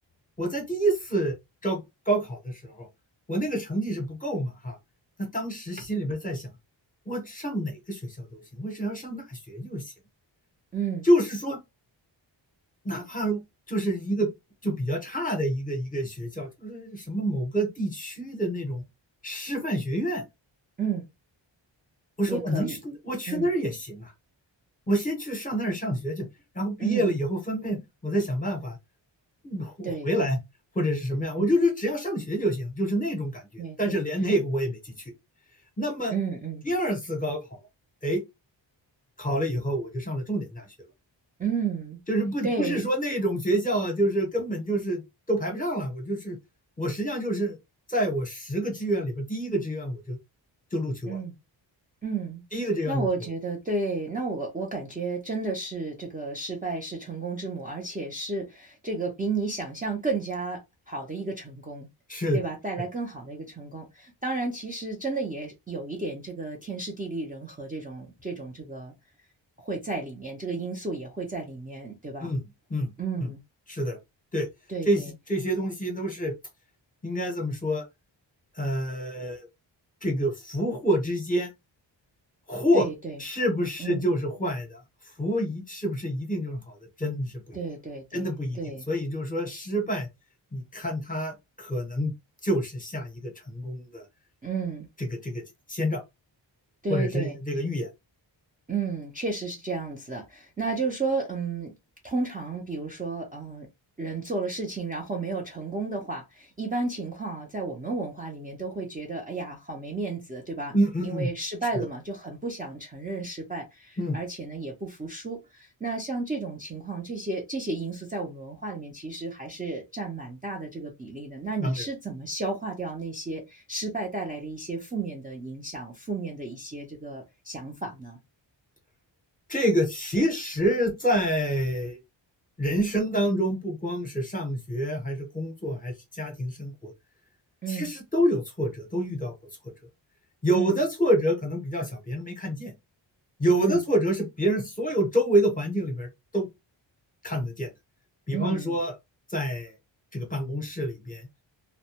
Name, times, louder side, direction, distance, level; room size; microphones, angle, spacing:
voice 1, 0.4-1.3 1.6-2.9 3.3-4.8 5.2-6.5 7.1-9.9 11.0-11.6 12.8-13.4 13.7-14.3 14.6-18.8 19.2-20.2 22.2-24.1 24.9-26.3 26.5-28.8 29.4-30.4 30.7-35.1 35.8-36.1 36.6-37.4 38.0-38.2 39.2-40.6 42.1-45.0 45.3-46.4 46.8-47.6 47.9-50.2 50.7-51.2 52.5-53.1 62.1-62.4 72.2-72.4 72.7-72.9 73.2-73.3 73.7-74.0 74.3-74.5 74.9-76.3 77.0-77.8 78.6-79.5 80.0-81.5 82.5-82.9 83.2-84.8 85.2-87.6 88.1-88.6 88.9-90.1 90.5-92.1 92.4-94.0 95.0-95.4 95.7-96.0 96.9-97.9 110.7-111.3 111.7-111.9 114.0-114.2 121.6-121.9 129.5-132.0 132.6-136.9 137.7-139.3 140.4-142.7 143.4-146.5 147.2-147.7 148.3-148.9 149.3-149.7 150.1-151.3, equal, 20° left, 0.8 m, -27 dB
voice 2, 10.7-11.1 20.8-21.0 22.3-22.8 23.3-23.5 26.8-27.1 29.8-30.3 31.4-31.5 33.6-34.0 36.1-36.6 41.4-42.0 42.4-42.8 51.1-51.3 52.0-52.4 52.9-61.9 62.3-68.9 69.6-72.3 73.0-73.4 74.7-75.1 82.7-83.2 83.8-84.0 87.5-88.9 94.4-94.9 96.8-97.4 98.7-101.7 102.0-103.7 104.0-110.7 111.0-128.2 137.6-137.9 140.5-140.8 143.6-143.8 148.3-148.8, right 3 dB, 20° right, 0.5 m, -32 dB
2.2 x 2.1 x 2.8 m
wide cardioid pair, 135°, 45 cm